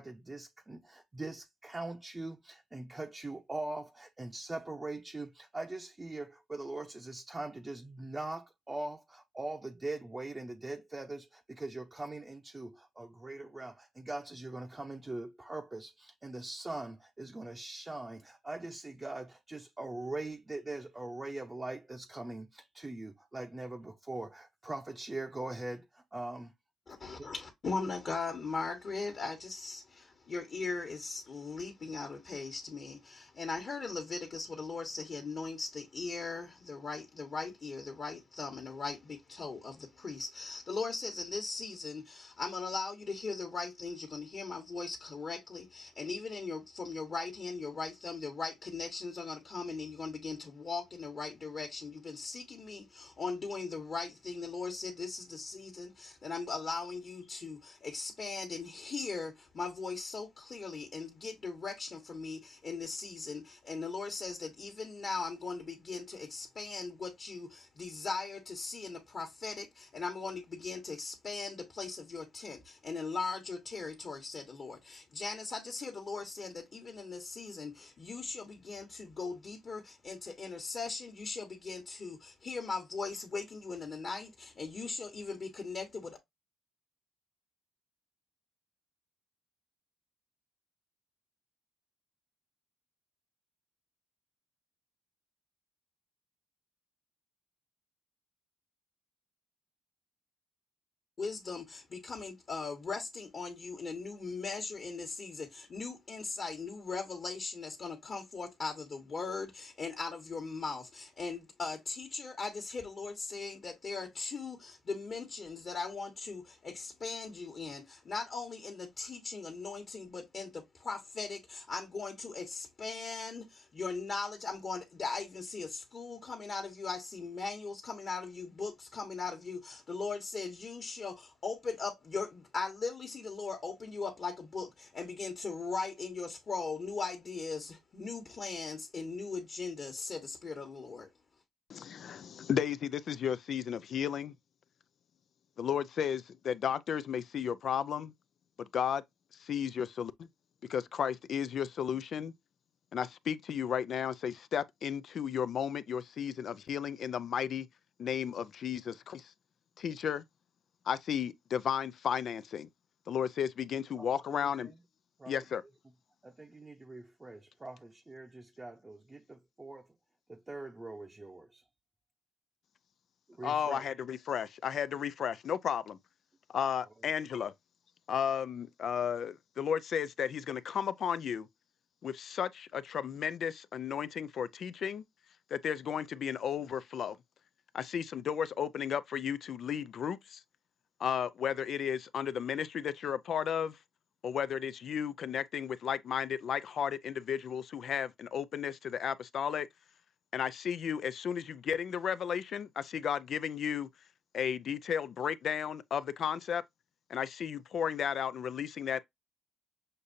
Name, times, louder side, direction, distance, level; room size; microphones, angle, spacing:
voice 1, 0.0-26.5 164.0-164.8 165.2-165.3 166.2-169.9 170.3-171.6 173.3-173.8, right 2 dB, 20° right, 0.7 m, -42 dB
voice 2, 26.9-86.2 101.2-141.1, left 4 dB, 45° left, 1.3 m, -39 dB
voice 3, 141.7-144.3 145.6-148.1 148.6-149.0 149.4-150.3 150.7-152.3 152.9-157.7 158.0-159.3 159.8-160.2 160.9-162.7 163.1-164.7 165.3-165.6 173.4-176.0 176.5-177.5 178.1-181.5 182.0-185.0 185.5-187.2 187.7-190.4 191.0-193.8 194.2-199.7 200.3-203.9 204.3-206.6 207.1-209.0, left 8 dB, 60° left, 0.4 m, -34 dB
6.5 x 2.7 x 2.6 m
cardioid pair, 90°, 0 cm